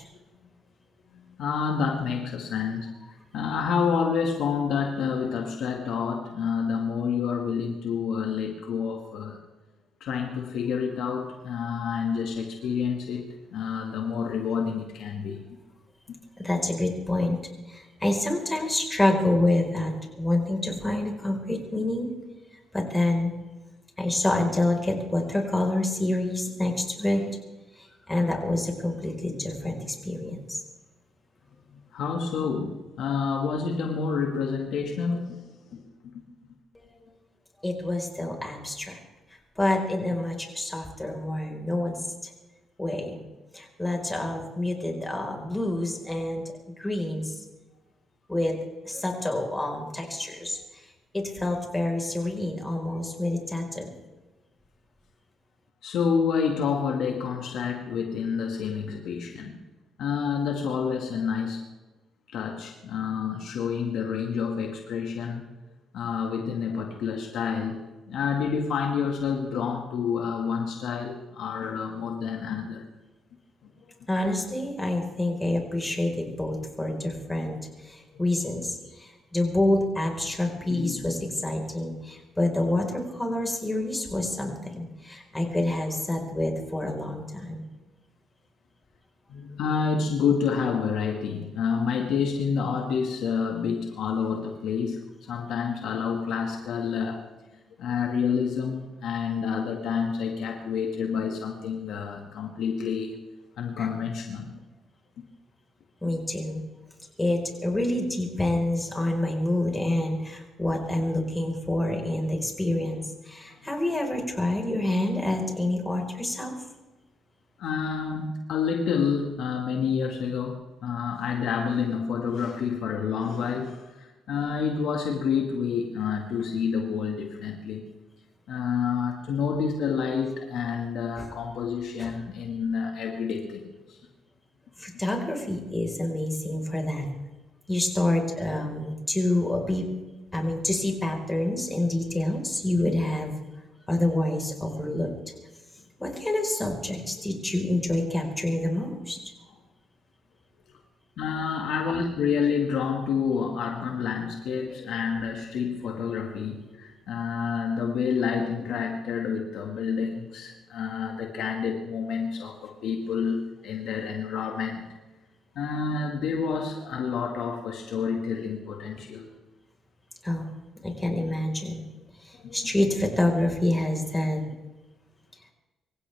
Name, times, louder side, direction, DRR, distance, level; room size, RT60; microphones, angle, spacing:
voice 1, 1.1-2.9 3.3-9.4 10.0-15.4 31.7-35.4 35.7-35.8 36.1-36.2 55.8-59.6 60.0-61.6 62.3-65.4 65.9-72.9 78.9-79.0 80.7-81.0 89.3-95.0 95.3-97.2 97.8-103.1 103.6-104.5 117.6-127.8 128.5-134.0 151.2-164.9 165.6-169.3 172.4-172.7, left 6 dB, 75° left, 2 dB, 2.0 m, -29 dB
voice 2, 16.4-17.4 17.7-22.1 22.7-23.3 24.0-27.4 27.8-30.6 36.7-36.8 37.6-39.0 39.6-42.0 42.8-43.2 43.5-46.4 46.8-47.3 48.3-48.6 48.8-50.6 51.1-53.9 74.1-77.6 77.8-87.6 103.8-103.9 106.0-106.6 107.2-116.5 131.2-131.3 132.0-132.1 134.8-137.1 137.7-139.9 140.3-143.3 143.9-145.1 146.0-149.2 170.2-170.5 170.8-171.8 172.2-174.4, left 1 dB, 15° left, 1 dB, 4.9 m, -27 dB
25.0 x 16.0 x 3.6 m, 1.1 s
cardioid pair, 90°, 0 cm